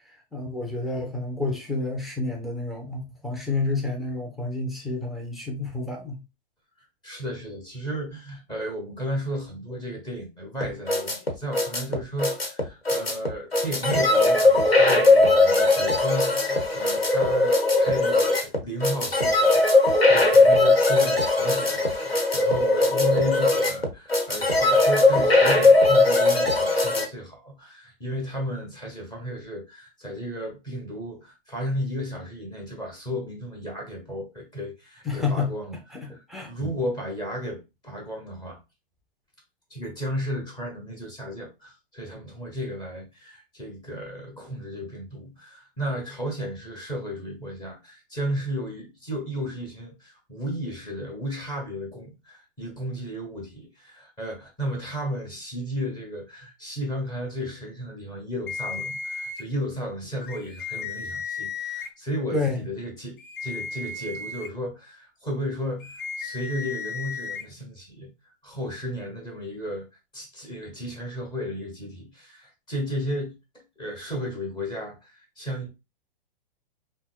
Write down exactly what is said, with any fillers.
嗯，我觉得可能过去的十年的那种黄十年之前那种黄金期可能一去不复返了。是的，是的。其实，呃，我们刚才说了很多这个电影的外在的问题，在我看来就是说，呃，电影内在有很多它的这个比如说，呃，它拍的那个零号素材，它肯定是出现很长时间，然后因为这个，呃，传说对导演控制的技巧控制最好，因为他们采取方式是在这个病毒发生的一个小时以内，就把所有民众的牙给剥给给给拔光了。如果把牙给拔光的话，这个僵尸的传染能力就下降，所以他们通过这个来这个控制这个病毒。那朝鲜是社会主义国家，僵尸又一又又是一群无意识的、无差别的攻一个攻击的一个物体。呃，那么他们袭击的这个西方看来最神圣的地方耶路撒冷，就耶路撒冷陷落也是很有名的一场戏。所以我自己对，的这个解这个这个解读就是说，会不会说随着这个人工智能的兴起，后十年的这么一个集这个集权社会的一个集体，这这些呃社会主义国家像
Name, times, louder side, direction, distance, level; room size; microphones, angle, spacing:
voice 1, 0.3-6.2 35.0-35.5 35.9-36.5 62.3-62.6, left 3 dB, ahead, 0.5 m, -29 dB
voice 2, 7.0-38.6 39.7-68.1 68.4-69.9 70.1-73.3 73.8-75.7, equal, 15° left, 1.4 m, -34 dB
sound 1, 10.6-27.0, left 2 dB, 90° left, 1.1 m, -19 dB
sound 2, 58.5-59.4 60.2-61.9 63.2-64.5 65.8-67.4, left 5 dB, 60° left, 0.6 m, -34 dB
5.5 x 2.2 x 2.2 m
figure-of-eight pair, 110°, 29 cm